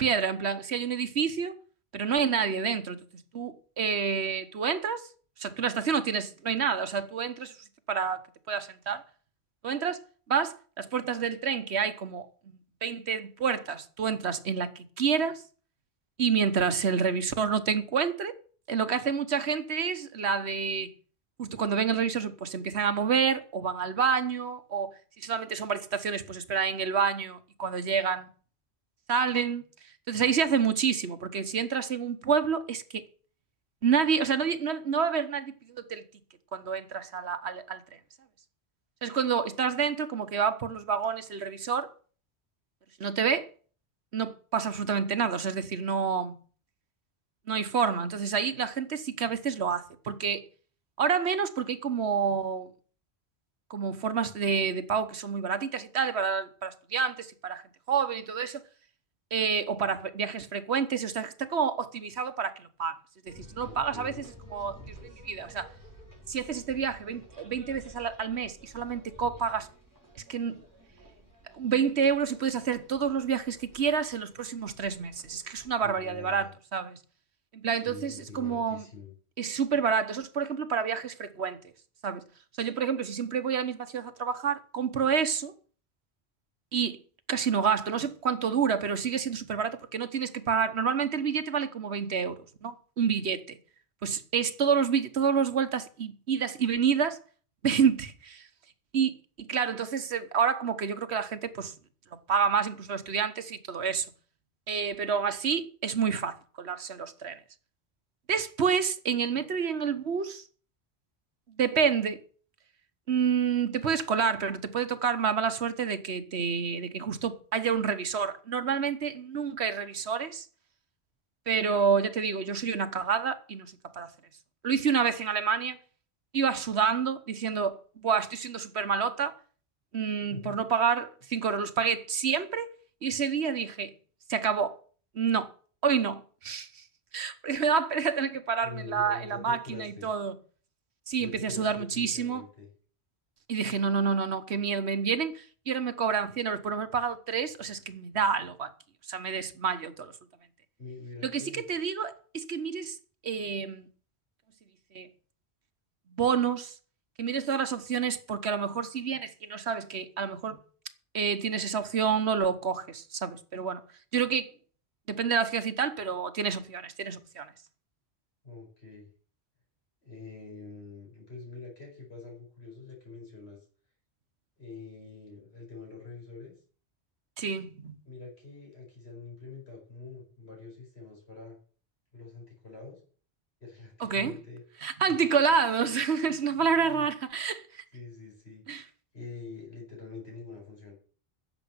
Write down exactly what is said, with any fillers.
piedra, en plan, si hay un edificio, pero no hay nadie dentro. Entonces tú, eh, tú entras, o sea, tú en la estación no tienes, no hay nada, o sea, tú entras, es un sitio para que te puedas sentar. Tú entras, vas, las puertas del tren, que hay como veinte puertas, tú entras en la que quieras y mientras el revisor no te encuentre, lo que hace mucha gente es la de, justo cuando ven el revisor, pues se empiezan a mover o van al baño, o si solamente son varias estaciones, pues esperan en el baño y cuando llegan salen. Entonces ahí se hace muchísimo, porque si entras en un pueblo es que nadie, o sea, no, no, no va a haber nadie pidiéndote el ticket cuando entras a la, al, al tren, ¿sabes? O sea, es cuando estás dentro, como que va por los vagones el revisor, pero si no te ve, no pasa absolutamente nada, o sea, es decir, no, no hay forma. Entonces ahí la gente sí que a veces lo hace, porque ahora menos porque hay como, como formas de, de pago que son muy baratitas y tal, para, para estudiantes y para gente joven y todo eso. Eh, o para viajes frecuentes, o sea, está como optimizado para que lo pagues. Es decir, si no lo pagas a veces es como, Dios mío, mi vida. O sea, si haces este viaje veinte veces al, al mes y solamente pagas, es que veinte euros y puedes hacer todos los viajes que quieras en los próximos tres meses. Es que es una barbaridad de barato, ¿sabes? En plan, entonces es como, es súper barato. Eso es, por ejemplo, para viajes frecuentes, ¿sabes? O sea, yo, por ejemplo, si siempre voy a la misma ciudad a trabajar, compro eso y casi no gasto, no sé cuánto dura, pero sigue siendo súper barato porque no tienes que pagar. Normalmente el billete vale como veinte euros, ¿no? Un billete. Pues es todos los, todos los vueltas y idas y venidas, veinte. Y, y claro, entonces ahora como que yo creo que la gente pues lo paga más, incluso los estudiantes y todo eso. Eh, pero aún así es muy fácil colarse en los trenes. Después, en el metro y en el bus, depende. Mm, te puedes colar, pero te puede tocar la mala suerte de que, te, de que justo haya un revisor. Normalmente nunca hay revisores, pero ya te digo, yo soy una cagada y no soy capaz de hacer eso. Lo hice una vez en Alemania, iba sudando, diciendo, buah, estoy siendo súper malota mmm, por no pagar cinco euros. Los pagué siempre y ese día dije, se acabó. No, hoy no. Porque me daba pereza tener que pararme en la, en la máquina y todo. Sí, empecé a sudar muchísimo. Y dije, no, no, no, no, no, qué miedo, me vienen y ahora me cobran cien euros por haber pagado tres, o sea, es que me da algo aquí, o sea, me desmayo todo absolutamente. Lo que sí que te digo es que mires, eh, ¿cómo se dice? Bonos, que mires todas las opciones, porque a lo mejor si vienes y no sabes que a lo mejor eh, tienes esa opción, no lo coges, ¿sabes? Pero bueno, yo creo que depende de la ciudad y tal, pero tienes opciones, tienes opciones. Ok. Eh, pues mira que aquí pasa algo curioso, ya que mencionas eh, el tema de los revisores. Sí. Mira que aquí se han implementado como varios sistemas para los anticolados. Ok. Anticolados, es una palabra rara. Sí, sí, sí. Eh, literalmente ninguna función.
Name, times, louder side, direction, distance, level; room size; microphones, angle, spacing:
voice 1, 0.0-1.5 1.9-3.0 3.3-5.1 5.4-7.6 7.9-9.0 9.6-10.0 10.3-15.4 16.2-18.4 18.7-20.9 21.4-28.3 29.1-29.6 30.1-33.0 33.8-36.0 36.5-37.8 39.0-41.9 43.0-43.5 44.1-46.4 47.5-50.4 51.0-52.7 53.7-57.6 57.9-58.6 59.3-63.0 63.2-64.2 64.5-65.7 66.3-69.7 70.3-70.6 71.5-77.0 77.5-78.8 79.4-81.6 82.0-82.2 82.6-85.5 86.7-87.0 87.3-93.6 94.0-97.2 97.6-98.5 98.9-101.7 102.3-104.0 104.7-107.4 108.3-110.4 111.6-112.2 113.1-120.5 121.5-124.1 124.6-125.8 126.3-129.3 129.9-132.7 133.0-133.9 134.3-134.8 135.1-135.5 135.8-136.8 137.1-140.4 141.1-142.4 143.5-148.7 149.1-150.1 151.2-152.9 153.2-153.9 154.9-155.1 156.1-156.7 157.2-160.6 161.1-163.8 164.1-164.5 165.1-167.5 177.4-178.0 184.0-184.4 184.8-187.8 188.7-188.8, right 6 dB, 90° right, 1.4 m, -28 dB
sound 1, 63.3-75.7, equal, 15° right, 4.1 m, -52 dB
voice 2, 63.7-64.2 75.8-76.5 77.7-79.1 130.3-130.6 138.6-140.1 141.2-142.7 150.8-151.6 168.4-169.1 170.0-173.7 174.6-176.5 178.1-181.6 182.1-183.0 183.6-184.6 185.1-185.2 186.6-187.1 187.9-188.6 189.1-190.9, left 4 dB, 80° left, 5.3 m, -45 dB
10.5 x 7.2 x 9.5 m
omnidirectional pair, 1.1 m